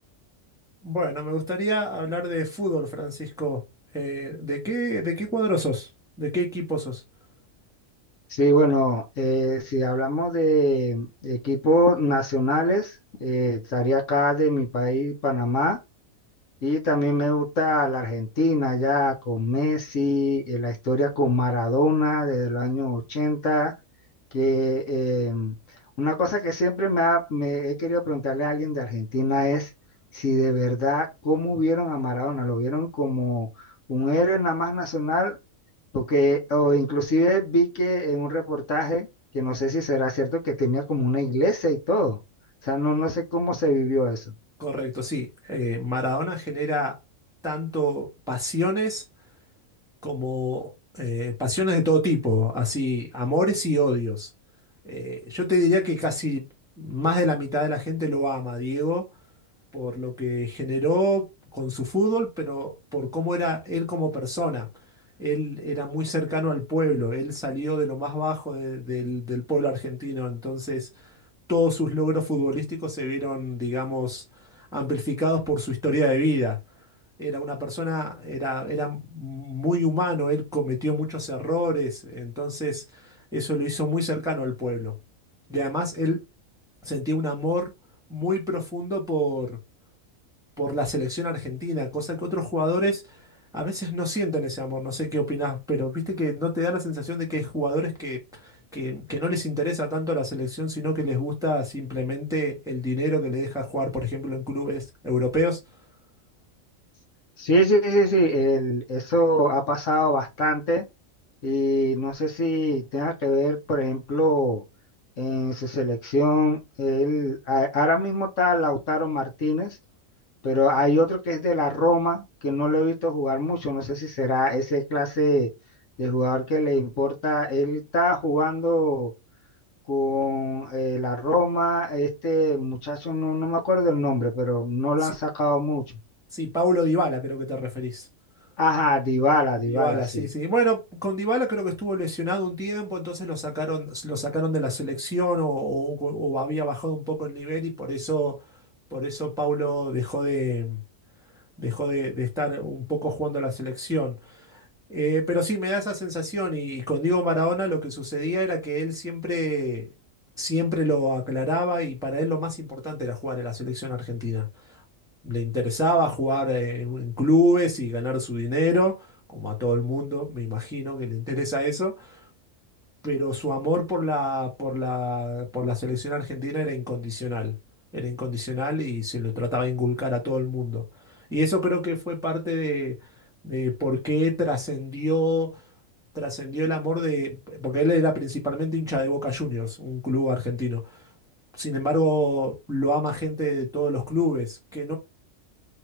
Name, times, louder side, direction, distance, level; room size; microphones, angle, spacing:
voice 1, 0.8-3.6 3.9-5.9 6.2-7.0 44.6-47.0 47.4-49.0 50.0-54.3 54.8-56.4 56.8-59.0 59.7-61.3 61.5-64.7 65.2-70.9 71.5-74.2 74.6-76.6 77.2-84.9 85.5-86.2 86.8-87.7 88.1-89.6 90.6-93.0 93.5-105.6 135.0-135.1 136.3-138.1 139.7-148.4 148.9-150.8 151.6-154.6 154.9-159.9 160.4-164.5 165.2-169.1 169.3-172.2 173.0-177.5 177.9-180.8 181.3-183.0 183.4-185.5 186.1-190.8 191.6-194.9, left 1 dB, 5° right, 1.3 m, -26 dB
voice 2, 8.3-15.8 16.6-23.7 24.3-25.5 26.0-29.7 30.1-35.4 35.9-39.1 39.3-42.2 42.6-44.2 107.4-110.9 111.4-114.6 115.2-119.8 120.4-125.5 126.0-129.1 129.9-135.8 138.6-140.3, left 1 dB, 70° left, 1.3 m, -23 dB
3.4 x 2.8 x 4.4 m
omnidirectional pair, 1.4 m